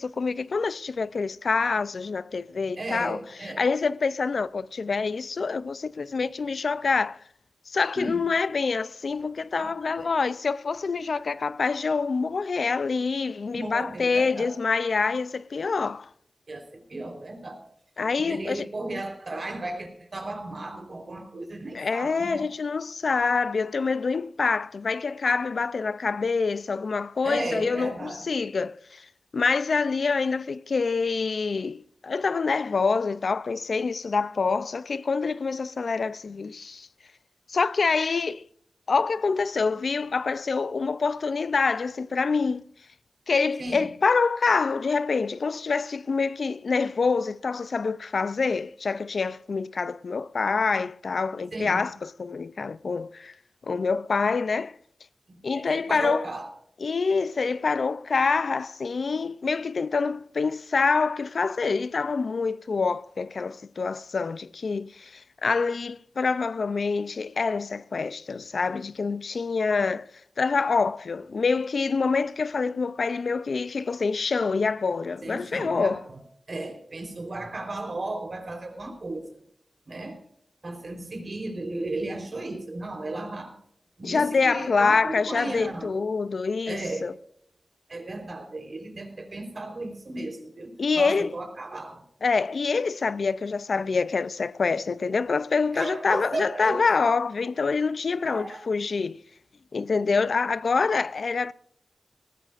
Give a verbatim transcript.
comigo que quando a gente tiver aqueles casos na T V e é, tal, é. a gente sempre pensa, não, quando tiver isso, eu vou simplesmente me jogar. Só que hum. não é bem assim, porque tava veloz. Se eu fosse me jogar, é capaz de eu morrer ali, me morrer, bater, verdade. desmaiar, ia ser pior. Ia ser pior, verdade. Aí a gente correr atrás, vai que ele estava armado com alguma coisa, nem É, sabe, a gente não sabe. Eu tenho medo do impacto. Vai que acabe batendo na cabeça, alguma coisa, é, e eu não verdade. consiga. Mas ali eu ainda fiquei... Eu tava nervosa e tal, pensei nisso da porta, só que quando ele começou a acelerar, eu disse, vixe. Só que aí, olha o que aconteceu. Eu vi, apareceu uma oportunidade, assim, pra mim. Que ele, ele parou o carro, de repente, como se estivesse tipo, meio que nervoso e tal, sem saber o que fazer, já que eu tinha comunicado com meu pai e tal, entre Sim. aspas, comunicado com o meu pai, né? Então ele parou, isso, ele parou o carro, assim, meio que tentando pensar o que fazer. Ele estava muito óbvio aquela situação de que ali provavelmente era um sequestro, sabe? De que não tinha... Tava óbvio. Meio que no momento que eu falei com meu pai, ele meio que ficou sem chão. E agora? Sim, agora ferrou. É, pensou, vai acabar logo, vai fazer alguma coisa, né? Tá sendo seguido, ele, ele achou isso. Não, ela... Já dei a placa, já dei tudo, isso. É, é verdade, ele deve ter pensado isso mesmo, viu? E Nossa, ele... eu vou acabar. É, e ele sabia que eu já sabia que era o sequestro, entendeu? Pelas perguntas já estava já tava óbvio, então ele não tinha para onde fugir, entendeu? Agora era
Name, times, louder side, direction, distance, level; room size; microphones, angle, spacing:
voice 1, 0.0-7.2 7.7-16.1 18.0-18.7 21.7-29.1 29.3-36.9 37.5-38.4 38.9-42.7 43.3-53.3 53.6-54.7 55.4-56.3 56.8-70.1 70.4-76.0 84.0-87.1 90.8-91.3 92.2-99.2 99.7-101.5, left 4 dB, 75° left, 0.4 m, -26 dB
voice 2, 2.8-3.6 8.0-8.2 9.5-10.1 13.5-14.5 16.5-17.6 18.2-22.4 27.2-28.2 43.6-43.9 51.5-51.8 55.3-56.5 75.2-76.2 76.5-79.3 79.9-80.2 80.6-83.6 84.0-85.9 86.6-87.1 87.9-92.0 95.7-96.9 98.2-98.6, right 2 dB, 60° right, 3.8 m, -35 dB
19.5 x 15.5 x 2.5 m
cardioid pair, 50°, 0 cm